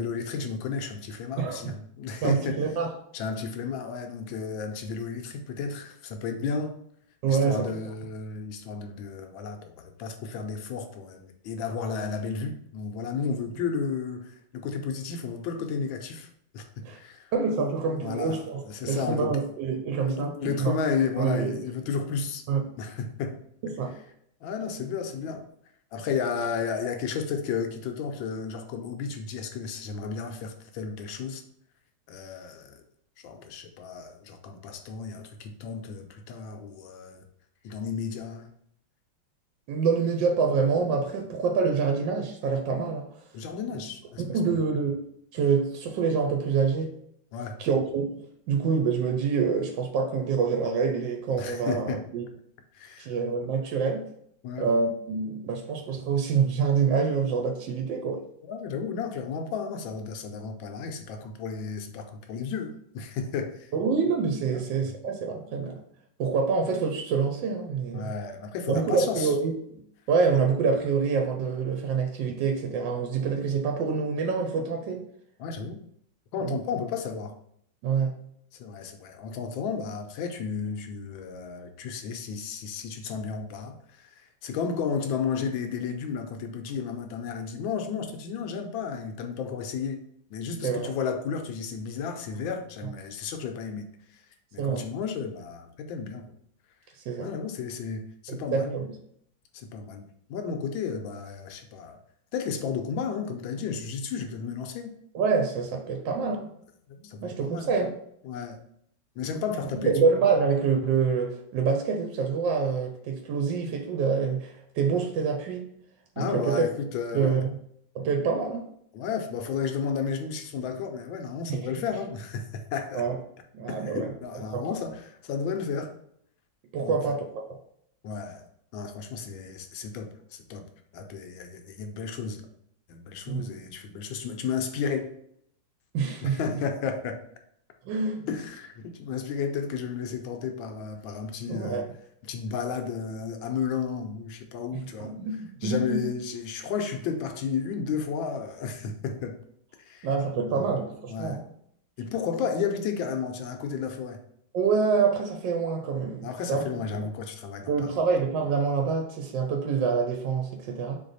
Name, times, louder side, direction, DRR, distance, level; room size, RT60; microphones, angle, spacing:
voice 1, 0.0-2.6 3.1-6.7 7.3-16.3 16.5-17.7 18.0-19.4 20.1-22.4 22.8-23.4 24.4-25.4 25.9-31.4 32.1-32.8 33.2-37.2 37.6-38.5 43.3-44.4 47.3-47.6 51.4-52.0 52.7-53.1 54.4-54.7 58.4-63.7 64.5-64.6 67.9-69.3 75.4-75.8 76.3-77.3 78.6-90.0 90.3-93.9 94.5-96.3 97.2-98.8 99.5-100.0 100.3-102.0 102.3-105.0 106.3-106.4 106.9-107.7 108.2-108.6 109.2-109.9 116.2-117.5 118.9-123.0 123.7-125.9 126.8-127.0 128.0-128.4 128.7-130.6 130.9-132.4 132.9-135.1 136.2-137.2 138.3-141.8 142.2-145.1 145.6-149.4 149.9-150.1 150.5-150.7 151.1-151.4 152.0-154.2 156.2-157.9, left 6 dB, 80° left, 5 dB, 1.3 m, -33 dB
voice 2, 1.4-1.7 2.2-2.9 7.2-7.8 16.8-17.0 17.3-20.7 21.2-21.6 22.5-22.7 23.6-23.9 39.7-43.1 44.2-45.1 45.3-46.9 47.6-52.2 53.0-54.1 54.6-58.2 63.7-65.8 66.2-68.1 68.7-69.5 70.1-75.0 76.4-76.6 77.8-78.1 90.6-90.9 94.6-94.9 97.1-97.3 98.3-98.8 105.1-106.5 107.2-107.9 109.7-115.7 116.2-116.7 117.1-117.6 117.9-118.6 121.5-121.6 122.9-123.2 123.5-124.1 124.5-124.6 126.7-127.6 133.3-133.5 135.9-136.4 137.9-138.3 141.5-141.8 144.7-146.0 150.0-151.4 154.5-156.7 157.7-161.0, right 5 dB, 70° right, 3 dB, 1.2 m, -26 dB
3.8 x 3.2 x 4.0 m, 0.69 s
omnidirectional pair, 2.2 m